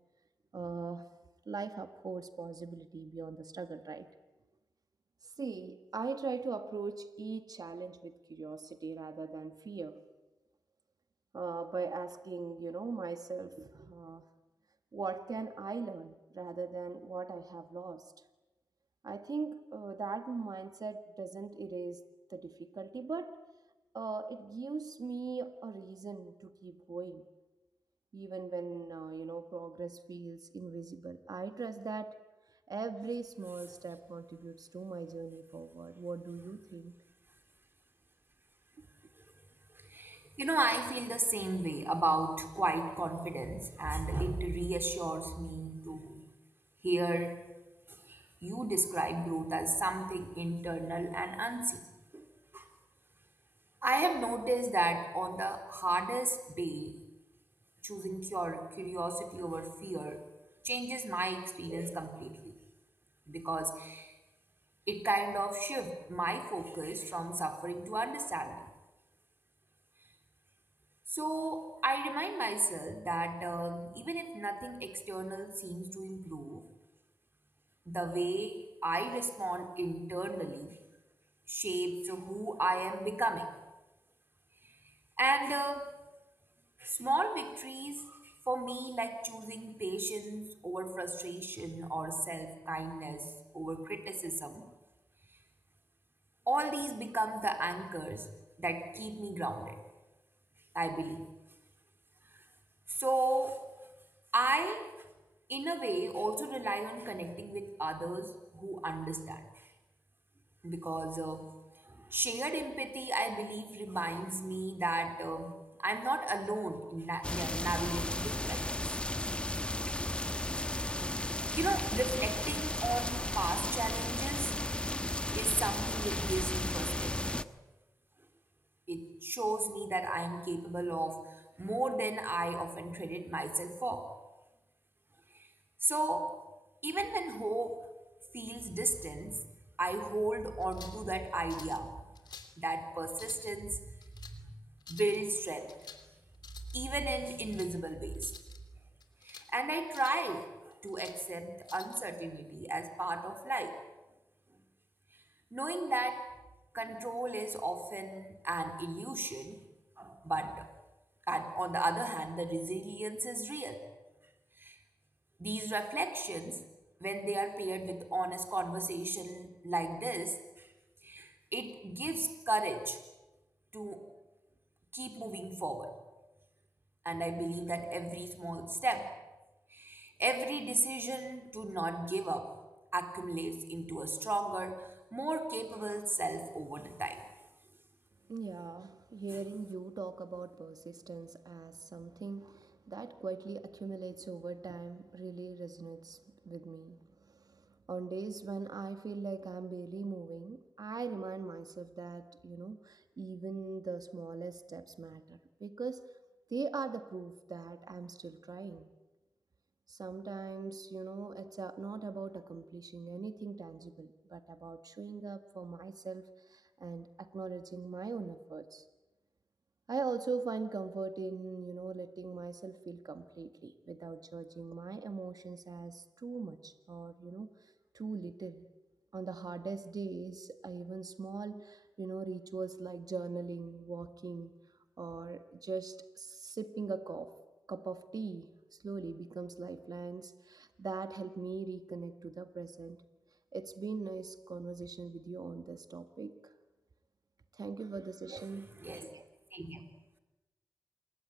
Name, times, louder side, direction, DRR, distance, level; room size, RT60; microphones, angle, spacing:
voice 1, 0.5-1.1 1.5-4.1 5.2-10.0 11.3-14.3 14.9-18.1 19.0-22.0 22.3-23.4 23.9-27.3 28.1-32.2 32.7-37.0 188.3-206.1 206.5-208.9 209.9-218.8 219.9-227.5 227.9-228.7 229.1-234.5 235.0-237.3 237.7-243.0 243.5-246.4 247.5-248.7 248.9-249.2, right 4 dB, 65° right, 9 dB, 1.8 m, -41 dB
voice 2, 39.8-46.2 46.8-47.4 47.9-52.3 52.5-52.7 53.8-57.0 57.8-60.2 60.6-62.5 63.3-64.1 64.9-68.7 71.1-76.6 77.9-80.8 81.5-83.5 84.6-84.7 85.2-85.9 86.8-94.7 96.5-98.3 98.6-99.8 100.7-101.2 102.9-103.6 104.3-105.1 105.5-109.7 110.6-111.5 111.8-118.8 121.5-124.5 124.8-125.0 125.3-127.4 128.9-134.1 135.3-135.5 135.8-136.3 136.8-137.8 138.3-139.4 139.8-141.9 142.6-143.9 144.4-144.5 144.9-145.7 146.7-148.3 149.2-153.8 155.5-156.2 156.7-159.6 160.0-160.7 161.3-163.8 164.6-164.8 165.4-166.6 167.0-170.7 171.0-173.0 173.7-174.0 174.9-175.9 177.0-179.1 179.7-182.5 182.9-187.2 189.3-189.5 248.4-249.1 249.5-249.8, right 2 dB, 30° right, 6 dB, 4.0 m, -35 dB
sound 1, 117.2-127.4, left 1 dB, 15° left, 1.3 m, -35 dB
sound 2, 140.6-141.0 141.5-141.8 142.1-142.6 143.1-143.5 144.0-144.4 144.8-145.2 145.7-146.1 146.3-146.8 147.2-147.7 148.1-148.6 149.0-149.5 149.9-150.3 150.7-151.2 151.7-152.0, left 6 dB, 90° left, 3.1 m, -51 dB
28.0 x 22.5 x 9.3 m, 1.1 s
cardioid pair, 60°, 7 cm